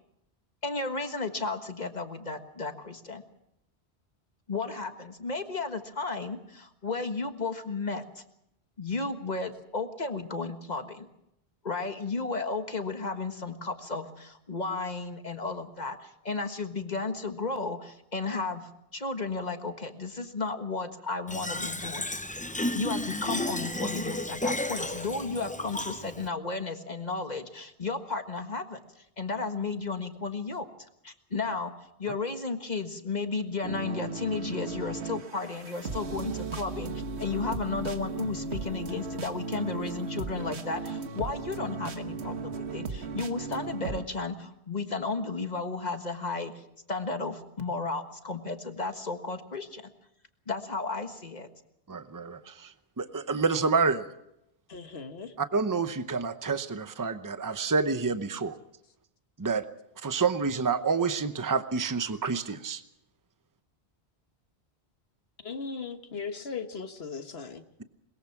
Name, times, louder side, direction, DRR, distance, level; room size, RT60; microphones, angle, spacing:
voice 1, 0.6-3.2 4.5-8.2 8.8-11.1 11.6-22.1 22.7-28.8 29.2-30.7 31.0-31.7 32.0-36.9 37.2-46.6 46.9-49.8 50.5-51.5, left 3 dB, 40° left, 7 dB, 1.6 m, -33 dB
Fill (with liquid), 21.3-26.3, left 1 dB, 10° left, 0.5 m, -33 dB
sound 1, 33.6-44.1, right 4 dB, 80° right, 1.5 m, -36 dB
voice 2, 51.9-54.1 55.4-58.5 59.4-59.6 60.0-62.8, right 4 dB, 20° right, 11 dB, 0.8 m, -28 dB
voice 3, 54.7-55.3 65.4-67.6, left 5 dB, 70° left, 8 dB, 1.6 m, -38 dB
21.5 x 21.5 x 5.9 m, 0.80 s
omnidirectional pair, 1.1 m